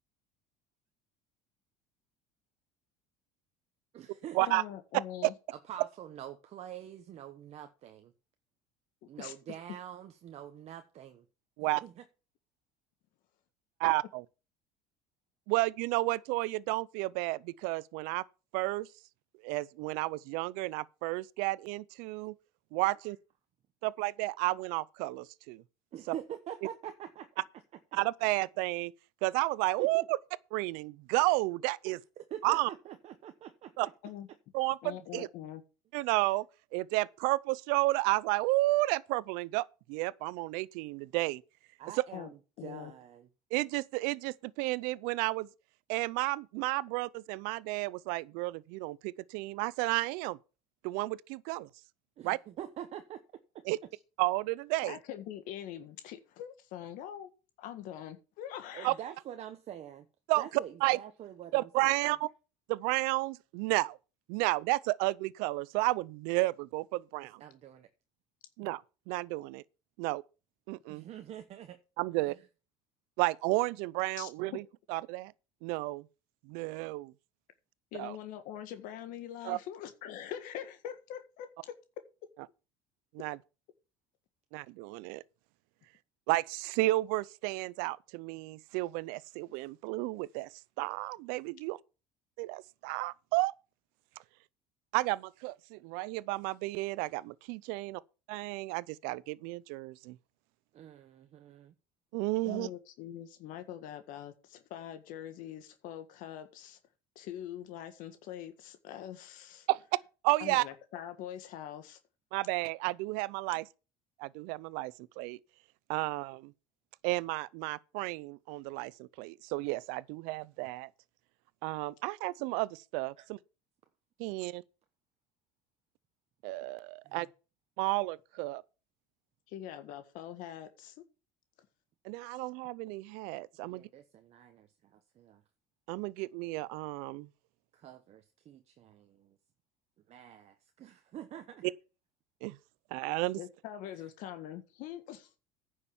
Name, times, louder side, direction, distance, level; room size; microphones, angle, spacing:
voice 1, 3.9-4.5 5.7-8.1 9.1-11.2 11.6-12.0 23.0-23.1 25.9-27.4 29.8-30.1 31.9-33.9 41.8-43.3 52.2-53.2 53.5-53.6 53.9-54.0 58.7-60.1 60.4-62.2 67.2-67.9 70.9-71.8 72.1-72.4 100.7-101.7 123.2-123.3 124.4-124.5 127.0-127.3 133.7-135.4 137.7-139.4 140.1-141.7 143.9-144.1, right 11 dB, 45° right, 1.1 m, -46 dB
voice 2, 4.5-5.3 9.2-9.3 34.0-34.3 34.8-35.6 42.1-42.3 42.6-42.9 54.8-57.3 57.6-58.9 74.2-74.3 77.9-81.7 102.4-106.8 107.1-109.7 110.4-112.0 129.5-131.0 132.2-132.5 143.4-145.3, left 11 dB, 65° left, 1.7 m, -43 dB
voice 3, 13.8-14.2 15.5-18.2 18.5-18.9 19.4-22.4 22.7-23.2 23.8-25.6 27.9-28.9 29.2-30.2 30.5-32.0 32.4-32.7 33.8-33.9 34.5-35.3 35.9-36.5 36.7-41.4 43.5-45.5 45.9-50.4 50.8-51.7 52.2-52.4 53.7-53.8 54.2-55.0 58.8-58.9 60.3-61.0 61.5-62.3 62.7-64.0 64.3-67.4 68.6-68.8 69.1-69.6 70.0-70.2 70.7-71.1 72.0-72.4 73.2-74.6 74.9-75.3 75.6-76.1 76.5-77.1 78.0-78.2 79.4-79.6 83.1-83.4 84.5-85.2 86.3-90.5 90.8-91.8 92.4-93.5 94.9-98.0 98.3-100.2 102.1-102.7 109.7-109.8 110.2-110.7 112.3-113.7 114.2-115.4 115.9-116.5 117.0-120.9 121.6-123.4 124.2-124.6 126.4-127.3 127.8-128.6 132.0-133.8 135.9-137.3 141.6-141.7 142.4-142.6 142.9-143.4, right 21 dB, 75° right, 0.6 m, -32 dB
9.9 x 6.6 x 7.1 m
supercardioid pair, 115°, 15 cm